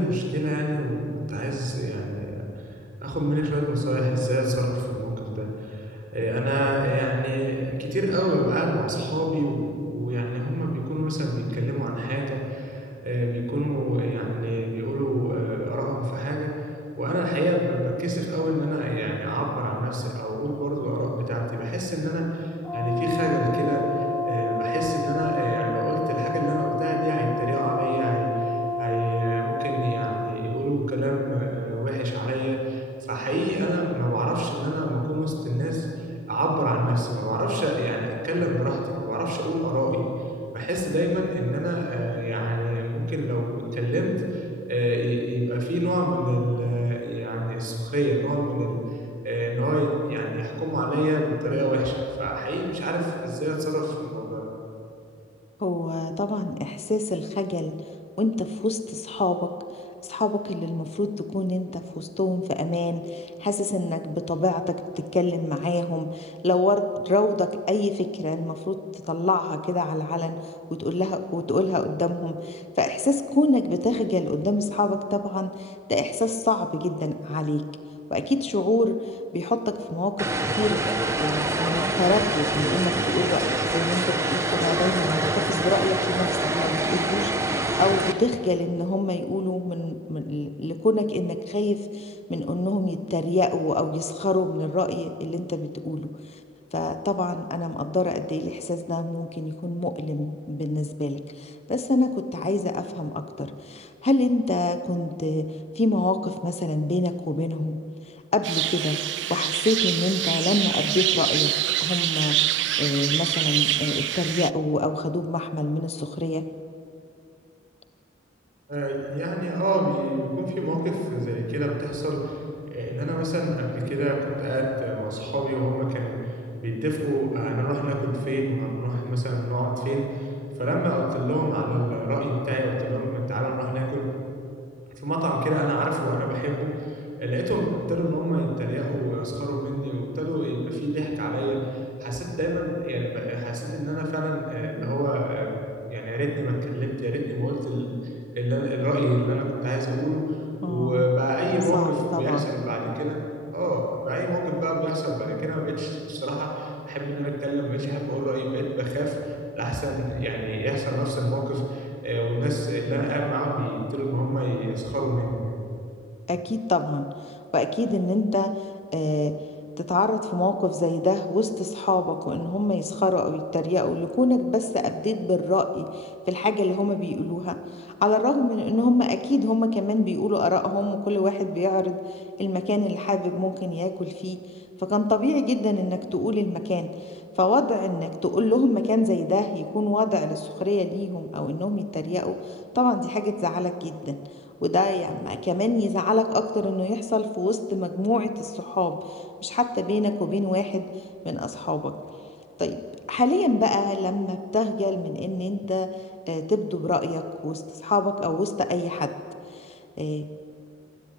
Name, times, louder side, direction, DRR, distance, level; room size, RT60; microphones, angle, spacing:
voice 1, 0.0-2.4 3.0-40.0 40.5-54.5 118.7-134.1 135.0-145.6 145.9-150.4 150.7-153.2 153.5-165.5, equal, 45° right, 2 dB, 5.7 m, -27 dB
Brass instrument, 22.6-30.4, left 2 dB, 10° left, 4.1 m, -28 dB
voice 2, 55.6-57.8 58.2-59.5 60.1-68.8 69.1-70.4 70.7-77.7 78.1-79.0 79.3-96.1 96.7-105.5 105.8-107.8 108.3-109.0 109.3-111.5 111.8-116.5 150.6-151.0 151.7-152.5 166.3-167.1 167.5-168.6 168.9-169.4 169.8-177.6 178.0-182.0 182.4-184.4 184.8-192.4 192.7-194.2 194.6-199.0 199.4-200.9 201.2-202.0 202.6-202.8 203.1-206.0 206.3-209.1 209.6-210.4, left 2 dB, 35° left, 11 dB, 1.0 m, -25 dB
Vehicle, 80.2-88.1, right 2 dB, 15° right, 1.3 m, -25 dB
sound 1, 108.4-114.5, right 14 dB, 75° right, 0.5 m, -25 dB
25.5 x 19.0 x 9.7 m, 2.5 s
head